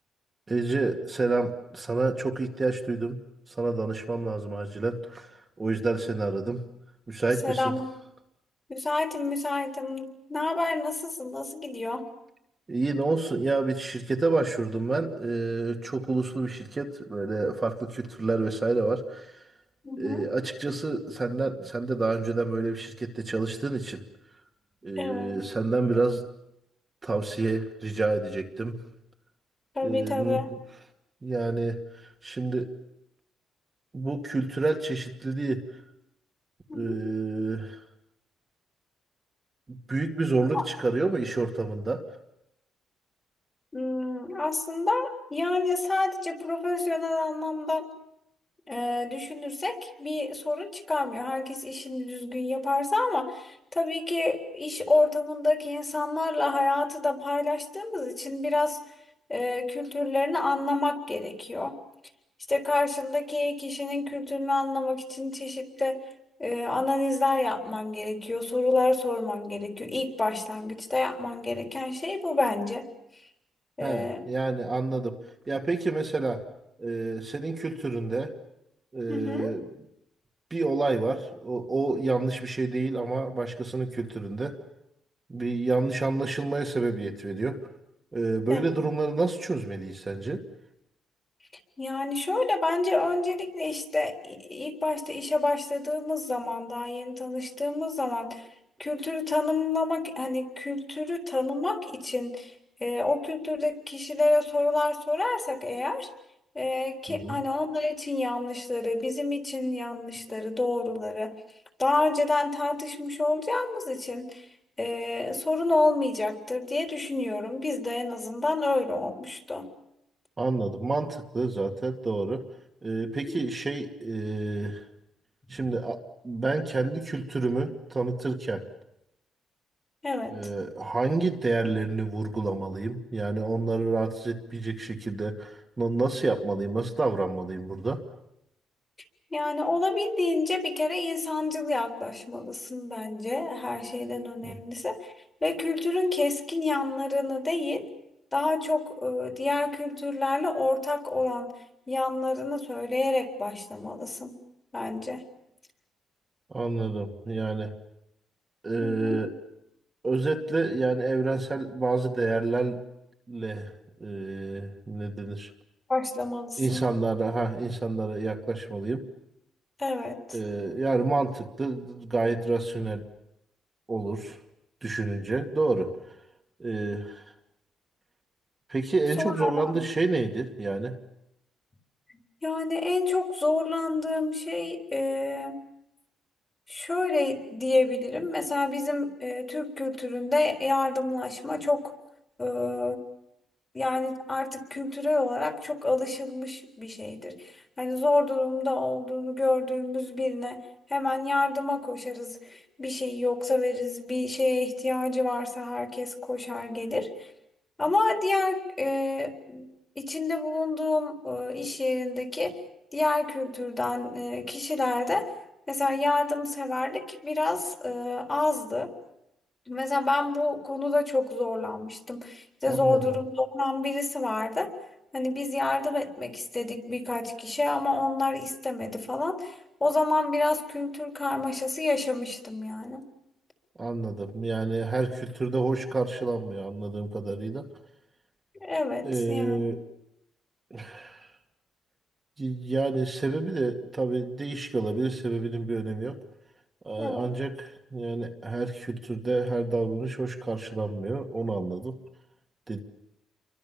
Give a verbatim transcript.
Ece selam. Sana çok ihtiyaç duydum. Sana danışmam lazım acilen. O yüzden seni aradım. Müsait misin? Selam. Müsaitim, müsaitim. Ne haber? Nasılsın? Nasıl gidiyor? İyi ne olsun ya, bir şirkete başvurdum ben. Ee, çok uluslu bir şirket. Böyle farklı kültürler vesaire var. Hı Ee, hı. açıkçası senden, sen de daha önceden böyle bir şirkette çalıştığın için ee, Evet. senden biraz tavsiye rica edecektim. Tabii Ee, tabii. yani şimdi bu kültürel çeşitliliği Hı hı. ee, büyük bir zorluk çıkarıyor mu iş ortamında? Hmm, aslında yani sadece profesyonel anlamda e, düşünürsek bir sorun çıkarmıyor. Herkes işini düzgün yaparsa ama tabii ki iş ortamındaki insanlarla hayatı da paylaştığımız için biraz e, kültürlerini anlamak gerekiyor. İşte karşındaki kişinin kültürünü anlamak için çeşitli e, analizler yapman gerekiyor, sorular sorman gerekiyor. İlk başlangıçta yapman gereken şey bu bence. He, E, yani anladım. Ya peki mesela e, senin kültüründe hı hı, e, bir olay var. O, o yanlış bir şey değil ama başkasının kültüründe bir yanlış anlaşılmaya sebebiyet veriyor. E, böyle evet. durumları nasıl çözmeliyiz sence? Yani şöyle bence öncelikle işte ilk başta işe başladığımız zaman daha yeni tanıştığımız zaman kültürü tanımlamak hani kültürü tanımak için e, o kültürdeki kişilere sorular sorarsak eğer e, Hı ki hı. hani onlar için yanlışları bizim için yanlışları doğruları daha önceden tartışmış olacağımız için e, sorun olmayacaktır diye düşünüyorum. Bizde en azından öyle olmuştu. Anladım. Mantıklı, zaten doğru. E, peki şey e, şimdi a- ben kendi kültürümü tanıtırken Evet. Ee, hangi değerlerini vurgulamalıyım? Yani onları rahatsız etmeyecek şekilde na- nasıl yapmalıyım, nasıl davranmalıyım burada? Yani olabildiğince bir kere insancıl yaklaşmalısın bence her şeyden Hı önemlisi. Ve kültürün keskin yanlarını değil, daha çok e, diğer kültürlerle ortak olan yanlarını söyleyerek başlamalısın bence. Anladım. Yani e, Hı hı. özetle yani evrensel bazı değerlerle e, ne denir? Başlamalısın. İnsanlara ha insanlara yaklaşmalıyım. E, Evet. yani mantıklı, gayet rasyonel olur düşününce. Doğru. E, peki en çok zorlandığı Sonra şey neydi yani? yani en çok zorlandığım şey şöyle diyebilirim. Mesela bizim e, Türk kültüründe yardımlaşma çok e, yani artık kültürel olarak çok alışılmış bir şeydir. Hani zor durumda olduğunu gördüğümüz birine hemen yardıma koşarız. Bir şey yoksa veririz, bir şeye ihtiyacı varsa herkes koşar gelir. Ama diğer e, içinde bulunduğum e, iş yerindeki diğer kültürden e, kişilerde mesela yardımseverlik biraz e, azdı. Mesela ben bu konuda çok zorlanmıştım. İşte zor Anladım. durumda olan birisi vardı. Hani biz yardım etmek istedik birkaç kişi ama onlar istemedi falan. O zaman biraz kültür karmaşası yaşamıştım yani. Anladım. Yani her kültürde hoş karşılanmıyor anladığım kadarıyla. Evet yani. Ee, yani sebebi de tabii değişik olabilir. Sebebinin bir önemi yok. Ee, Evet. ancak yani her kültürde her davranış hoş karşılanmıyor. Onu anladım. De-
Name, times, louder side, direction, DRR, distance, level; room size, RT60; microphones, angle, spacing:
voice 1, 0.5-3.2 3.5-6.7 7.1-7.7 12.7-19.4 20.0-24.0 24.8-26.2 27.0-28.8 29.8-30.6 31.2-32.7 33.9-35.7 36.7-37.8 39.7-42.0 73.8-75.2 75.5-76.4 76.8-78.3 78.9-79.6 80.5-84.6 85.3-87.6 88.1-90.4 107.1-107.4 120.4-122.4 122.8-124.8 125.5-128.7 130.3-138.0 144.4-144.6 156.5-157.7 158.6-159.3 160.0-162.8 163.3-163.7 164.0-165.5 166.6-169.1 170.3-173.1 173.9-174.4 174.8-176.0 176.6-177.2 178.7-181.0 222.7-223.0 233.8-237.7 239.0-239.8 240.7-241.3 242.4-246.2 246.8-252.0 252.7-252.8, right 3 dB, 25° right, 2 dB, 2.5 m, -29 dB
voice 2, 7.4-7.8 8.7-12.1 19.8-20.3 25.0-25.3 29.8-30.5 36.7-37.0 40.5-40.6 43.7-47.9 48.7-58.8 59.3-61.8 62.5-66.0 66.4-72.9 73.8-74.3 79.1-79.5 88.5-88.7 91.8-98.5 98.8-102.5 102.8-106.1 106.5-111.3 111.8-114.5 114.8-119.7 123.3-123.4 130.0-130.3 139.3-145.1 145.4-147.9 148.3-151.5 151.9-154.3 154.7-155.2 158.8-159.2 165.9-166.8 169.8-170.4 179.2-179.7 182.4-185.6 186.7-191.9 192.4-193.0 193.7-200.6 200.9-207.3 207.8-209.6 210.0-212.6 212.9-215.3 215.7-218.9 219.7-224.7 225.1-229.5 229.8-233.0 238.6-239.7 247.0-247.3, left 2 dB, 20° left, 4 dB, 3.9 m, -28 dB
28.0 x 24.5 x 7.2 m, 0.84 s
cardioid pair, 90°, 0 cm